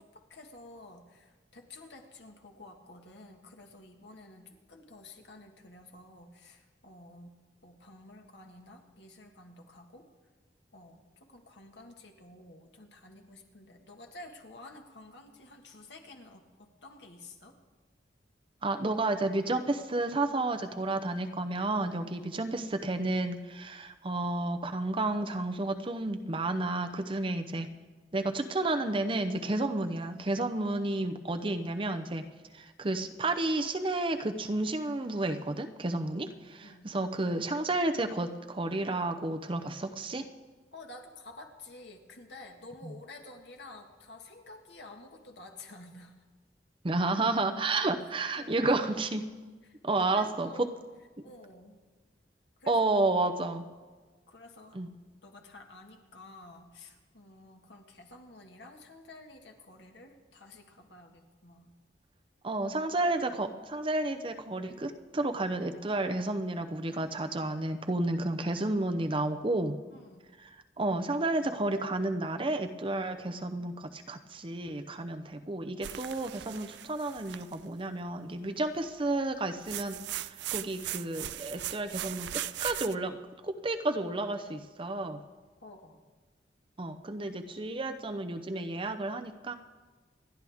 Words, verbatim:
촉박해서 대충대충 보고 왔거든. 그래서 이번에는 조금 더 시간을 들여서 어, 뭐 박물관이나 미술관도 가고 어, 조금 관광지도 좀 다니고 싶은데 너가 제일 좋아하는 관광지 한 두세 개는 어, 어떤 게 있어? 아, 너가 이제 뮤지엄 패스 사서 이제 돌아다닐 거면 여기 뮤지엄 패스 되는 어, 관광 장소가 좀 많아. 그중에 이제 내가 추천하는 데는 이제 개선문이야. 개선문이 어디에 있냐면 이제 그 시- 파리 시내 그 중심부에 있거든. 개선문이. 그래서 그 샹젤리제 거, 거리라고 들어봤어, 혹시? 어, 나도 가봤지. 근데 너무 오래전이라 다 생각이 아무것도 나지 않아. 아, 이거 여기. 어, 알았어. 그래서, 보, 어, 그래서, 어, 맞아. 그래서 응. 너가 잘 아니까, 어, 그럼 개선문이랑 샹젤리제 거리를 다시 가봐야겠구나. 어, 상젤리제 거, 상젤리제 거리 끝으로 가면 에뚜알 개선문이라고 우리가 자주 아는, 보는 그런 개선문이 나오고, 응. 어, 상젤리제 거리 가는 날에 에뚜알 개선문까지 같이 가면 되고, 이게 또 개선문 추천하는 이유가 뭐냐면, 이게 뮤지엄 패스가 있으면 거기 그 에뚜알 개선문 끝까지 올라, 꼭대기까지 올라갈 수 있어. 어. 어, 근데 이제 주의할 점은 요즘에 예약을 하니까,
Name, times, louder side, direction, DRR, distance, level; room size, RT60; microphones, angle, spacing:
voice 1, 0.0-10.1 10.7-17.6 36.6-37.0 40.7-46.2 47.8-47.9 48.4-48.7 49.6-49.8 50.1-50.8 51.2-51.8 52.6-52.9 54.3-54.8 55.2-61.7 69.9-70.3 85.6-86.0, left 2 dB, 75° left, 3 dB, 1.8 m, -51 dB
voice 2, 18.6-27.7 28.1-32.2 32.5-40.3 46.8-49.2 49.8-50.7 52.7-53.7 54.7-54.9 62.4-69.8 70.4-83.2 83.4-85.2 86.8-89.5, right 2 dB, 30° right, 6 dB, 0.7 m, -31 dB
sound 1, 75.8-77.6 79.6-82.9, right 13 dB, 75° right, 0.4 m, -38 dB
27.5 x 11.0 x 3.6 m, 1.3 s
head